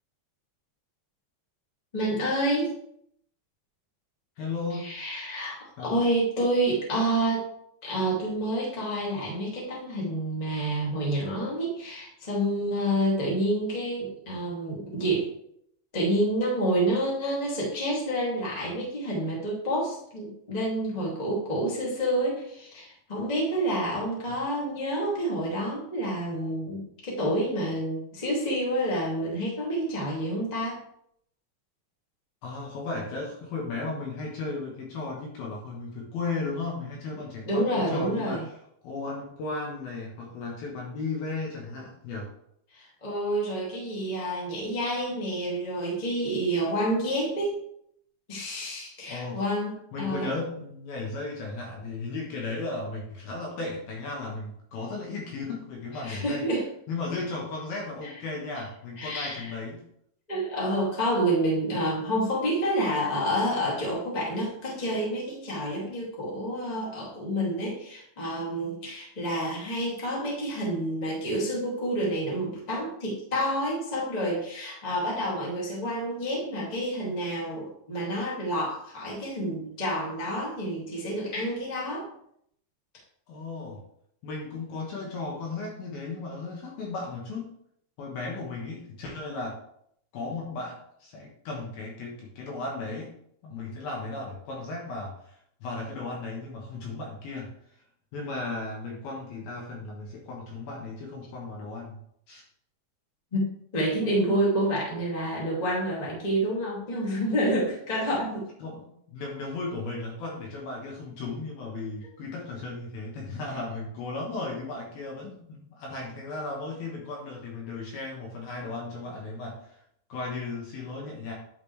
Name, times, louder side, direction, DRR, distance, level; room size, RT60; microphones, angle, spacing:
voice 1, 1.9-2.7 4.7-7.5 7.8-15.3 15.9-30.8 37.4-38.4 42.7-47.6 48.3-50.3 56.0-56.7 58.0-58.1 59.0-59.4 60.3-82.1 103.3-108.5, right 1 dB, 20° left, -5 dB, 1.2 m, -28 dB
voice 2, 4.4-4.9 5.8-5.9 32.4-38.5 38.8-42.3 49.1-49.4 49.9-56.5 56.9-59.9 83.3-83.8 84.2-87.5 88.0-89.6 90.1-93.1 93.4-97.8 98.1-102.0 102.3-102.4 108.6-119.8 120.1-121.4, left 3 dB, 65° left, -1 dB, 2.7 m, -35 dB
10.5 x 5.4 x 3.3 m, 0.70 s
omnidirectional pair, 5.3 m